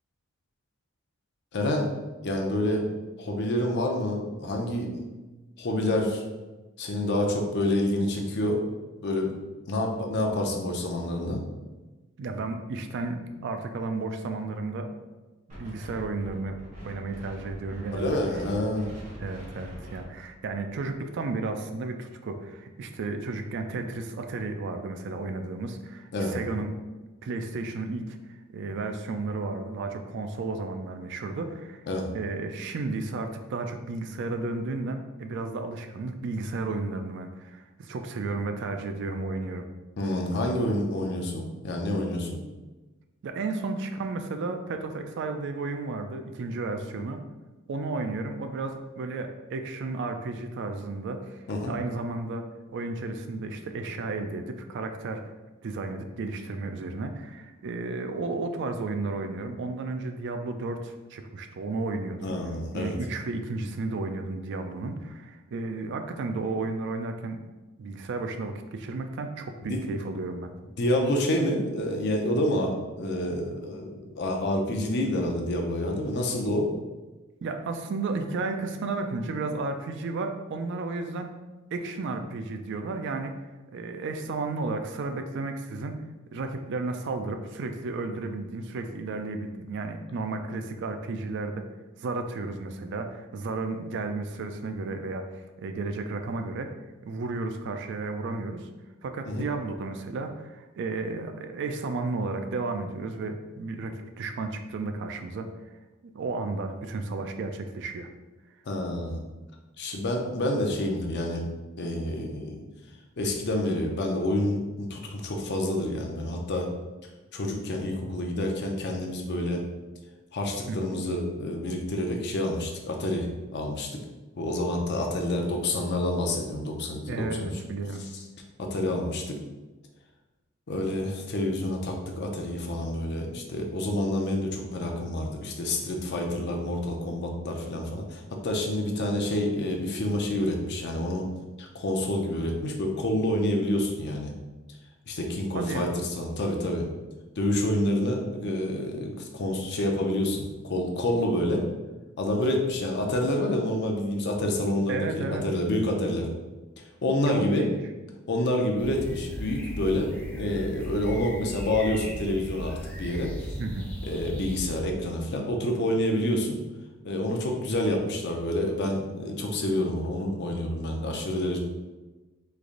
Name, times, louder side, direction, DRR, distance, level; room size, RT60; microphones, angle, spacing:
voice 1, 1.5-1.9 2.2-2.8 3.2-5.0 5.6-6.2 6.8-8.6 9.0-9.3 9.7-11.4 17.9-18.9 26.1-26.3 31.9-32.1 40.0-42.4 51.5-51.7 62.2-62.9 69.6-69.8 70.8-76.7 99.2-99.4 108.7-109.2 109.8-111.4 111.8-112.6 113.2-116.7 117.3-119.6 120.3-123.3 123.5-123.9 124.4-127.5 128.6-129.4 130.7-141.3 141.6-144.3 145.1-146.9 147.4-151.6 152.2-156.3 157.0-157.7 158.3-163.3 164.1-166.6 167.0-171.6, left 1 dB, 55° left, 1 dB, 0.6 m, -28 dB
voice 2, 12.2-14.9 15.6-18.2 19.2-26.7 27.2-28.2 28.5-31.8 32.1-39.7 43.2-47.2 47.7-51.4 51.6-55.2 55.6-62.4 62.7-67.4 67.8-70.5 77.4-81.3 81.7-83.4 83.7-85.9 86.3-91.7 92.0-96.7 97.0-98.7 99.0-105.5 106.0-108.1 120.7-120.9 127.1-128.0 145.5-145.9 154.9-155.4 157.3-157.8 163.6-163.9, right 3 dB, 60° right, 7 dB, 0.4 m, -33 dB
Wind, 15.5-21.0, equal, 35° right, 1.1 m, -44 dB
Bold Mountain in Sopot, 158.8-164.8, equal, 5° left, 0.5 m, -37 dB
3.7 x 3.2 x 2.5 m, 1.2 s
head